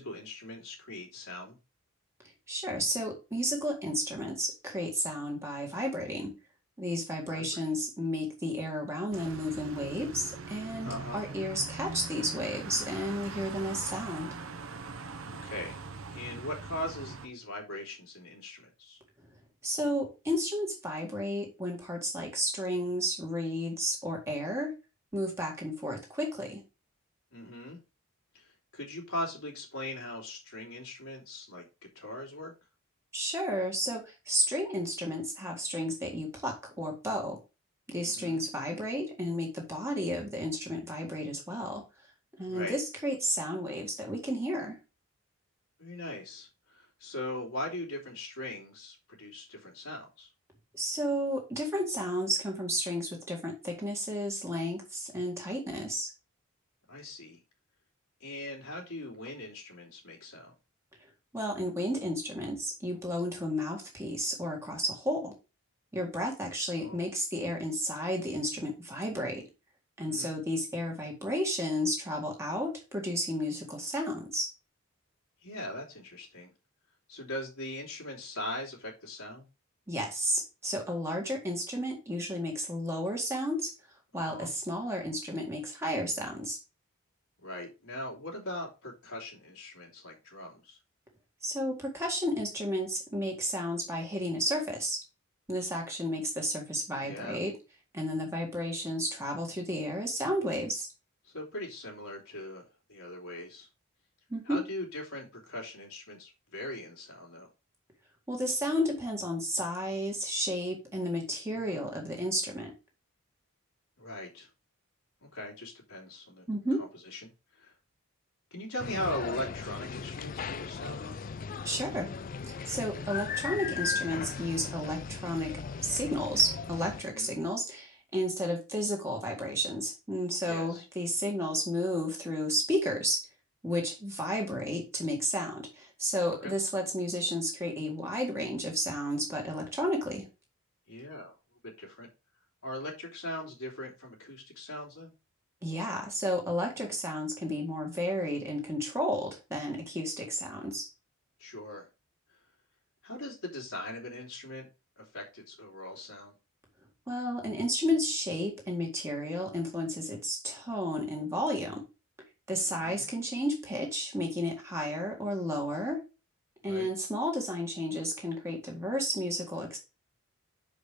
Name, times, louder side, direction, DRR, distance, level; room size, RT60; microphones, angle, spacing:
voice 1, 0.0-1.6 7.3-7.6 10.8-11.2 15.4-15.8 16.1-19.0 27.3-27.8 28.3-31.7 31.9-32.5 38.0-38.4 42.5-42.8 45.8-50.3 56.9-57.4 58.2-60.5 66.8-67.0 70.1-70.3 75.4-76.5 77.1-79.5 84.1-84.5 87.4-90.8 97.0-97.4 101.2-103.7 104.4-107.5 111.5-111.8 114.0-114.5 115.2-116.5 117.0-117.7 118.5-121.2 127.1-127.4 130.4-130.8 136.4-136.5 140.9-141.4 141.6-142.1 142.6-145.1 146.7-146.9 151.4-151.9 153.0-154.7 155.0-156.3 162.6-163.1 166.6-166.9, left 1 dB, 75° left, -2 dB, 3.0 m, -40 dB
voice 2, 2.5-6.3 6.8-14.3 19.6-24.7 25.1-26.6 33.1-37.4 37.9-41.8 42.4-44.8 50.7-56.1 61.3-65.3 65.9-69.5 70.0-74.5 79.9-83.7 84.1-86.6 91.4-95.0 95.5-97.5 97.9-100.9 104.3-104.6 108.3-112.7 116.5-116.8 121.6-122.1 122.4-125.5 125.8-133.2 133.6-140.2 145.6-150.9 157.1-161.8 162.5-166.0 166.6-169.8, equal, 10° right, 0 dB, 1.9 m, -32 dB
sound 1, 9.1-17.3, right 4 dB, 65° right, 0.8 m, -42 dB
sound 2, 118.8-127.0, left 6 dB, 40° left, 0.3 m, -37 dB
6.4 x 5.2 x 5.0 m, 0.29 s
head